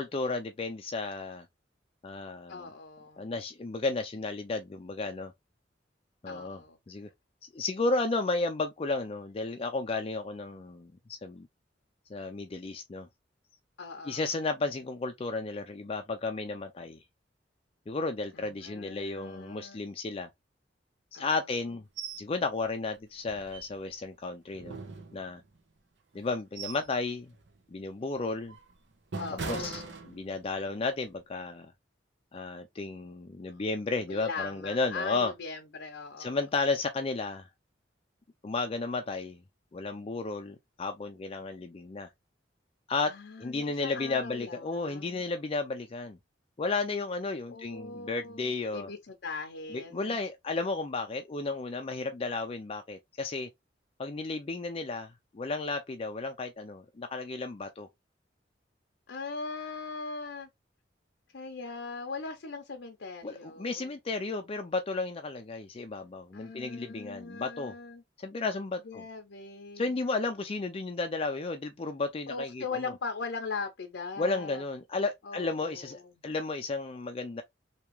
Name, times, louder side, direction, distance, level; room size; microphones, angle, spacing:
voice 1, 0.0-1.5 2.0-2.7 3.2-5.3 6.2-6.6 6.9-7.1 7.4-11.5 12.1-13.1 14.1-17.0 17.9-20.3 21.1-21.8 22.2-24.8 25.1-25.4 26.1-27.3 27.7-28.5 29.5-29.8 30.1-31.7 32.3-35.3 36.2-37.5 38.4-39.4 39.7-42.1 42.9-43.1 43.4-46.2 46.6-48.9 49.7-53.5 54.0-57.9 63.2-67.7 68.2-69.1 69.8-72.8 74.2-77.4, left 3 dB, 30° left, 0.4 m, -33 dB
voice 2, 2.5-3.2 6.3-6.8 13.8-14.3 18.3-19.8 21.1-21.4 21.7-21.8 29.2-30.0 33.5-33.6 34.1-36.4 43.1-45.2 47.5-50.2 59.1-60.5 61.3-63.9 66.3-68.0 68.8-70.0 72.3-74.6 75.2-76.1, left 4 dB, 75° left, 0.6 m, -40 dB
sound 1, 22.0-22.3 22.6-22.7 23.2-24.0 24.5-25.6 26.1-27.0 27.3-27.6 28.1-30.6 31.0-31.2, right 4 dB, 90° right, 0.9 m, -41 dB
3.4 x 2.8 x 3.0 m
head